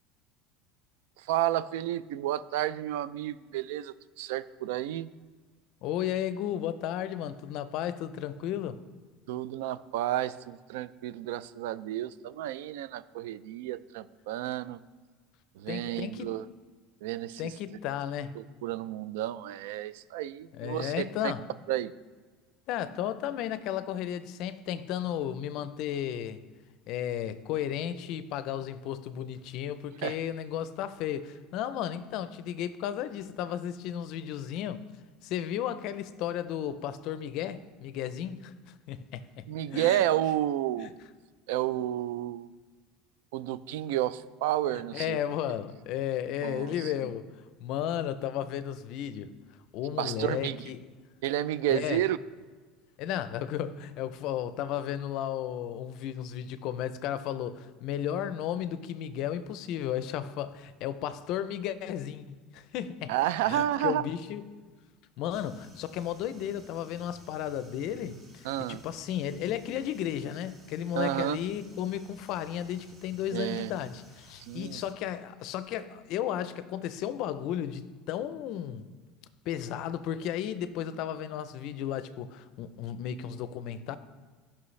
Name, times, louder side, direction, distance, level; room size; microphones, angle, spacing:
voice 1, 1.3-5.1 9.3-14.8 15.6-16.5 17.0-17.5 18.4-21.3 21.7-21.9 30.0-30.2 39.5-40.9 41.5-42.5 43.3-45.2 46.4-46.9 50.0-50.6 51.2-52.2 63.1-64.0 68.4-68.8 71.0-71.4 73.3-73.7 74.5-74.8, right 13 dB, 85° right, 0.4 m, -31 dB
voice 2, 5.8-8.8 15.7-16.3 17.4-18.4 20.5-21.5 22.7-26.4 26.9-34.8 35.2-38.5 38.9-40.0 40.8-40.9 44.7-47.3 47.6-49.3 49.7-50.9 51.7-52.0 53.0-63.1 63.5-64.4 65.2-78.9 79.5-84.0, left 10 dB, 50° left, 0.4 m, -34 dB
sound 1, 65.3-74.9, right 1 dB, 25° right, 1.1 m, -57 dB
14.0 x 5.7 x 3.2 m
cardioid pair, 170°, 0 cm